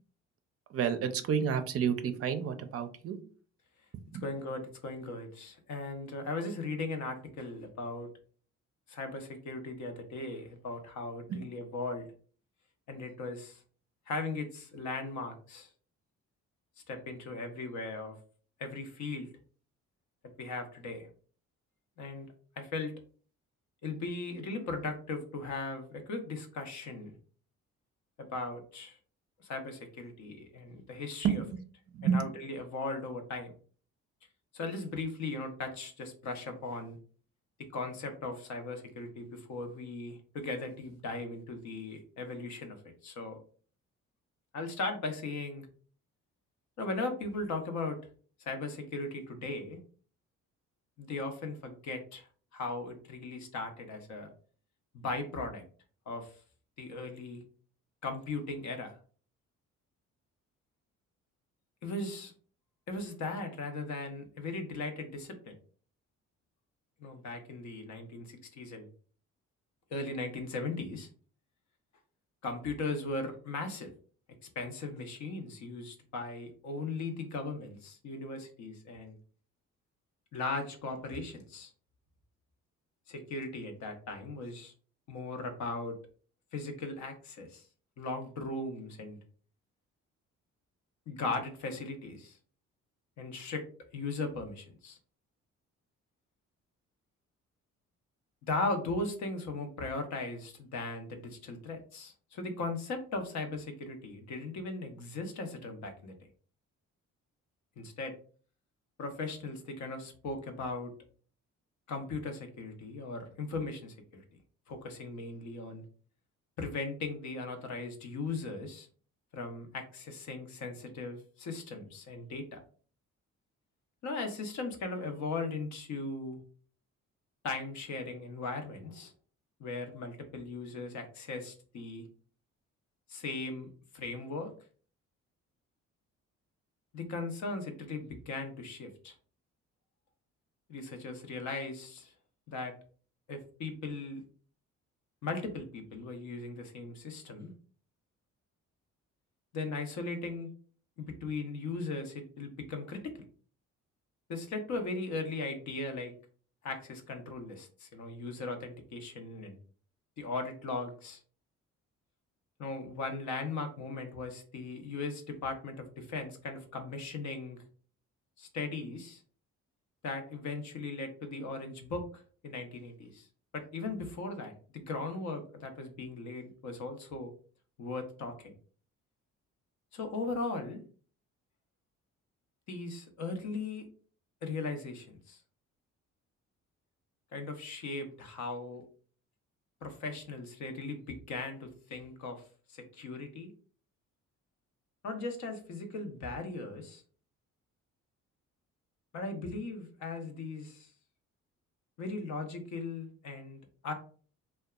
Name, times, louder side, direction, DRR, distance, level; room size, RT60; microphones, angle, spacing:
voice 1, 0.7-3.2 4.1-4.2 11.3-11.4 31.2-31.6 31.9-32.2, right 7 dB, 50° right, 8 dB, 0.4 m, -30 dB
voice 2, 4.2-8.1 8.9-12.1 12.9-13.6 14.1-15.7 16.9-18.2 18.6-19.3 20.4-21.1 22.0-22.3 22.6-22.9 23.8-27.2 28.2-29.0 29.4-31.4 32.0-33.5 34.5-37.0 37.6-42.8 43.0-43.4 44.5-45.7 46.8-48.0 48.4-49.8 51.0-54.3 54.9-55.6 56.1-56.4 56.8-57.4 58.0-59.0 61.8-62.3 62.9-65.6 67.0-68.9 69.9-71.1 72.4-73.9 74.6-79.2 80.3-81.7 83.1-84.7 85.1-86.0 86.5-87.7 88.0-89.2 91.1-92.4 93.2-93.7 93.9-95.0 98.5-106.1 107.8-108.2 109.0-110.9 111.9-114.2 114.7-115.8 116.6-118.9 119.3-122.6 124.0-126.4 127.4-129.1 129.6-132.1 133.1-133.7 133.9-134.5 136.9-139.1 140.7-142.1 142.5-142.7 143.3-144.2 145.2-147.5 149.5-150.5 151.0-153.1 154.3-156.1 156.6-159.6 160.2-161.2 162.6-167.6 168.4-169.2 170.0-173.3 173.5-177.3 177.8-178.5 179.9-180.8 182.7-183.9 184.4-185.4 187.3-188.8 189.8-192.4 192.7-193.5 195.0-197.0 199.1-200.9 202.0-203.9, left 3 dB, 70° left, 5 dB, 0.7 m, -38 dB
2.7 x 2.2 x 2.3 m, 0.42 s
cardioid pair, 90°, 30 cm